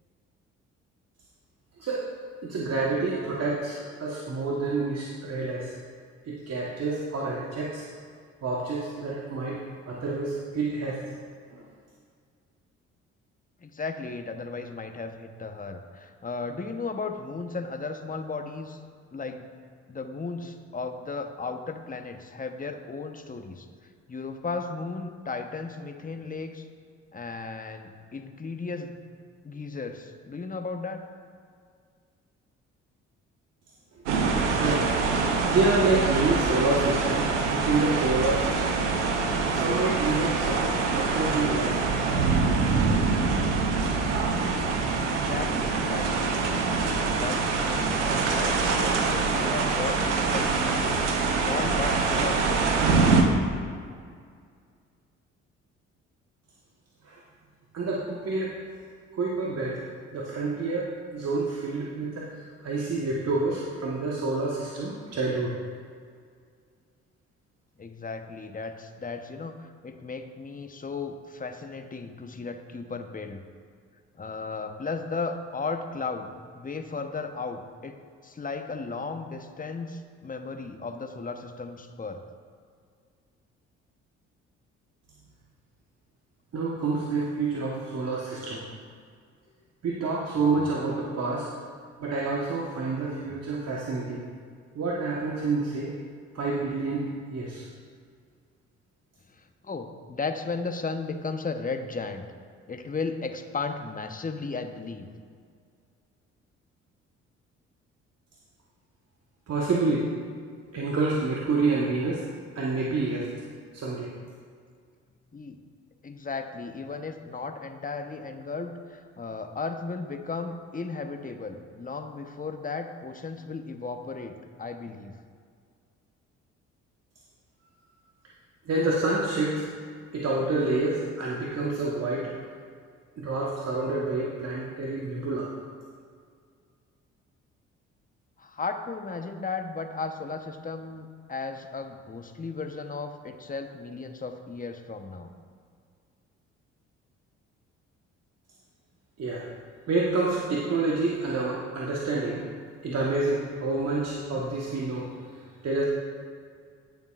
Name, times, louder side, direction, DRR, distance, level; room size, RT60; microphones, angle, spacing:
voice 1, 2.4-5.7 6.2-7.9 8.4-9.6 9.9-11.0 11.5-11.6 33.9-34.0 34.6-34.9 35.5-38.8 39.5-41.8 57.0-57.2 57.7-58.6 59.1-59.9 60.1-65.6 86.5-88.7 89.8-91.5 92.0-94.2 94.7-95.9 96.3-97.7 109.5-110.1 110.7-112.2 112.5-113.3 113.7-114.1 128.6-129.7 130.1-132.3 133.2-135.5 149.2-149.4 149.9-152.5 152.8-155.1 155.6-155.8, right 3 dB, 45° right, -4 dB, 1.4 m, -28 dB
voice 2, 13.6-18.8 19.1-19.5 19.9-23.7 24.1-26.7 27.1-29.0 29.4-31.0 44.8-46.4 46.7-52.8 67.8-73.4 74.1-82.2 90.6-90.7 99.3-102.2 102.7-105.1 115.3-115.6 116.0-125.2 138.4-145.3 154.3-154.4, left 4 dB, 25° left, 6 dB, 1.0 m, -35 dB
sound 1, 34.1-53.2, right 4 dB, 90° right, 0.8 m, -25 dB
17.5 x 7.0 x 2.5 m, 2.1 s
hypercardioid pair, 45°, 34 cm